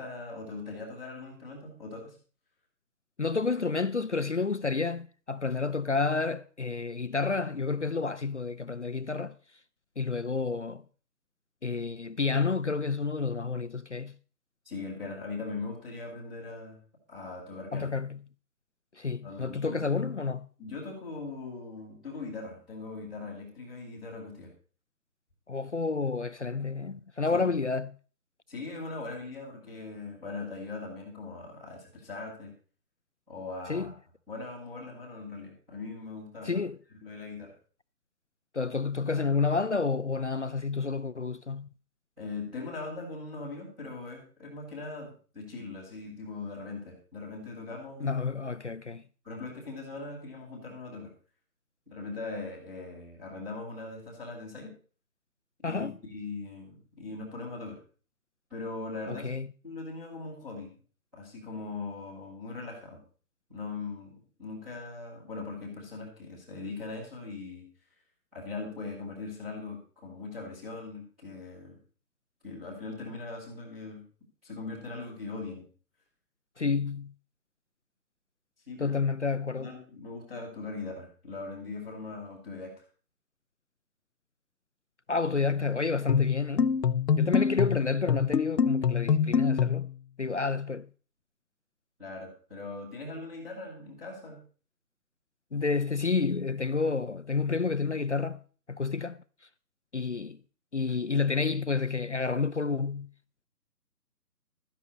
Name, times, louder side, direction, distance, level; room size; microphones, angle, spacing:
voice 1, 0.0-2.2 14.6-16.8 17.1-17.9 19.2-19.8 20.6-24.5 27.3-27.5 28.5-32.5 33.3-33.9 34.3-36.6 37.0-37.5 42.2-48.2 49.2-51.1 51.9-54.7 55.6-57.8 58.5-59.3 59.6-60.7 61.1-63.0 63.5-67.7 68.3-71.8 72.4-74.0 74.4-75.6 78.7-79.0 79.6-82.7 92.0-94.4, left 3 dB, ahead, 1.0 m, -40 dB
voice 2, 3.2-9.3 10.0-10.8 11.6-14.1 17.7-18.2 19.0-20.5 25.5-27.9 33.7-33.9 36.4-36.8 38.5-41.7 48.0-49.0 55.6-56.0 59.1-59.5 76.6-77.1 78.8-79.7 85.1-86.8 87.2-89.9 90.2-90.9 95.5-98.4 98.7-99.2 99.9-100.4 100.7-103.1, left 4 dB, 50° left, 0.4 m, -29 dB
sound 1, 86.1-89.9, left 7 dB, 80° left, 0.8 m, -26 dB
12.5 x 10.0 x 4.1 m
figure-of-eight pair, 160°, 48 cm